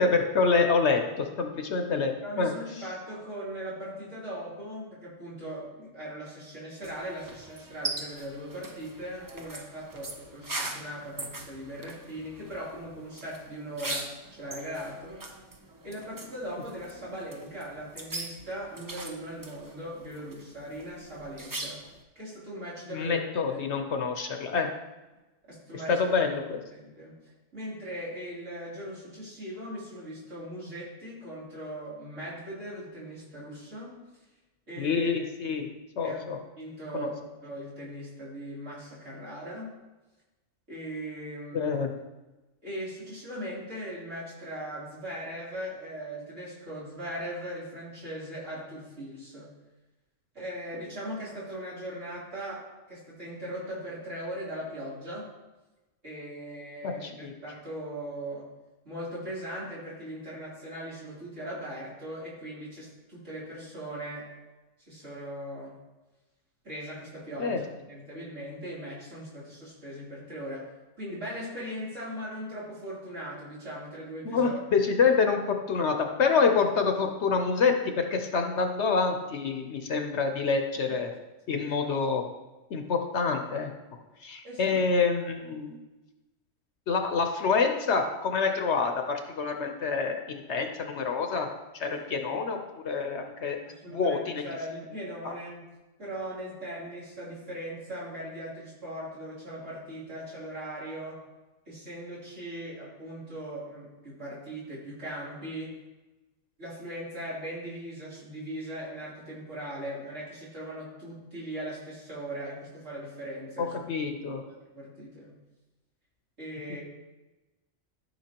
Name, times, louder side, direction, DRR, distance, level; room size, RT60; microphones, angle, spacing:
voice 1, 0.0-2.5 22.9-24.7 25.9-26.6 34.8-35.7 36.0-36.4 36.9-37.1 41.5-41.9 56.8-57.3 67.4-67.6 74.2-81.1 81.5-82.2 82.7-83.7 84.2-85.8 86.9-91.5 91.7-93.6 93.9-94.5 95.2-95.3 113.6-114.4, left 5 dB, 65° left, 4 dB, 1.0 m, -27 dB
voice 2, 2.2-15.2 15.8-21.8 22.2-23.2 23.5-23.6 25.5-26.4 26.7-27.2 27.5-34.0 34.7-35.1 36.0-39.7 40.7-41.8 42.6-49.5 50.3-55.3 56.0-58.5 58.9-64.3 64.9-65.7 66.6-70.7 71.0-74.6 80.9-81.0 81.5-81.9 84.4-84.8 91.8-92.5 93.6-95.6 96.0-101.2 101.7-105.8 106.6-113.7 114.5-115.3 116.4-116.8, equal, 75° right, -8 dB, 3.6 m, -39 dB
sound 1, 6.8-22.0, right 2 dB, 20° right, 0.5 m, -41 dB
13.5 x 5.7 x 2.9 m, 1.1 s
omnidirectional pair, 1.3 m